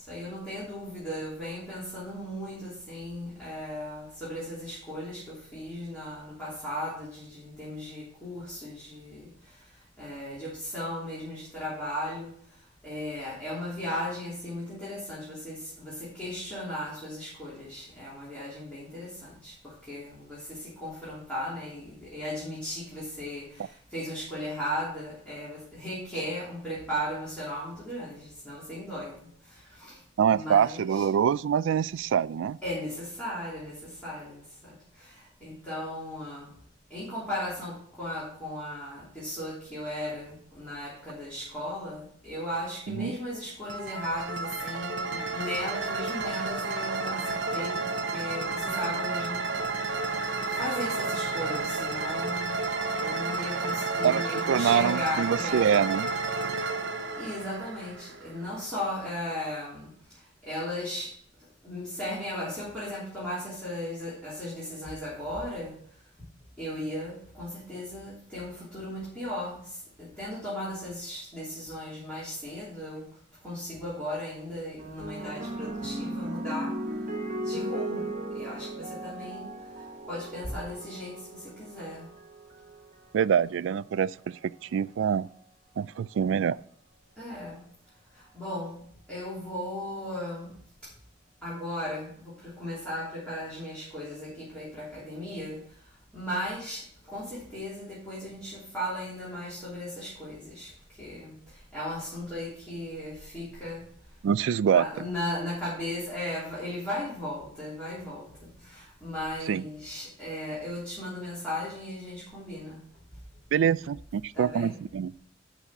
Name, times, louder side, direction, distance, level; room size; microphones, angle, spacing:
voice 1, 0.1-9.3 10.0-12.3 12.8-29.2 29.8-30.0 30.3-31.1 32.6-34.4 35.4-36.5 36.9-49.5 50.5-52.6 53.0-55.7 57.2-59.9 60.4-61.1 61.6-65.7 66.6-69.6 70.0-73.0 73.4-76.8 77.4-78.1 78.3-79.5 80.1-82.1 87.2-87.6 88.3-88.8 89.1-90.5 91.4-95.6 96.1-100.7 101.0-101.3 101.7-103.8 104.7-108.3 108.6-112.8 114.3-114.7, left 1 dB, 5° left, 3.1 m, -36 dB
voice 2, 30.2-32.6 42.9-43.2 54.0-54.2 54.5-56.1 83.1-85.3 85.8-86.6 104.2-104.8 109.5-109.6 113.5-115.2, right 8 dB, 90° right, 0.3 m, -25 dB
sound 1, 43.7-58.5, right 3 dB, 70° right, 0.8 m, -31 dB
sound 2, 74.8-83.4 84.3-84.7, right 1 dB, 45° right, 1.1 m, -37 dB
11.0 x 4.2 x 5.9 m
head